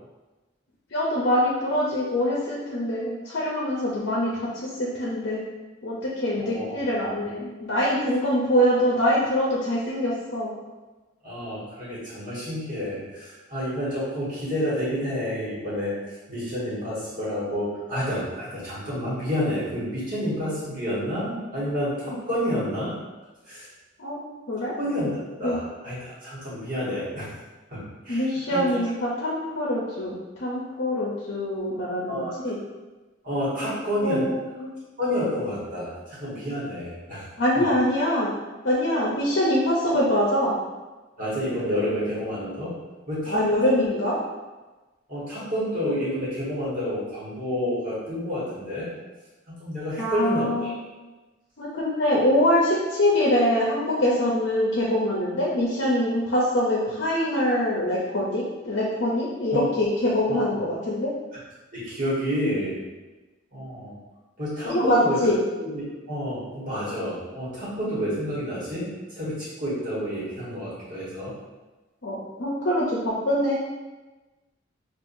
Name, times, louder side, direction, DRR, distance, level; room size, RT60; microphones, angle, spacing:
voice 1, 0.9-5.5 5.8-10.5 24.0-24.2 24.5-25.1 25.4-25.6 28.1-32.6 33.6-33.7 34.0-34.7 37.4-38.3 38.6-40.5 43.3-44.1 50.0-50.7 51.6-61.1 64.6-65.4 72.0-73.6, left 1 dB, 65° left, -5 dB, 0.6 m, -24 dB
voice 2, 6.4-6.8 11.2-15.9 16.3-22.9 23.5-23.7 24.8-27.3 27.7-28.7 32.1-32.3 33.2-34.3 35.0-37.2 39.9-40.0 41.2-42.7 43.1-43.8 45.1-48.9 49.5-50.7 59.5-59.6 60.2-60.5 61.7-62.7 63.5-63.9 64.4-65.2 65.6-71.3, equal, 45° right, -9 dB, 1.4 m, -29 dB
5.4 x 2.4 x 2.6 m, 1.2 s
head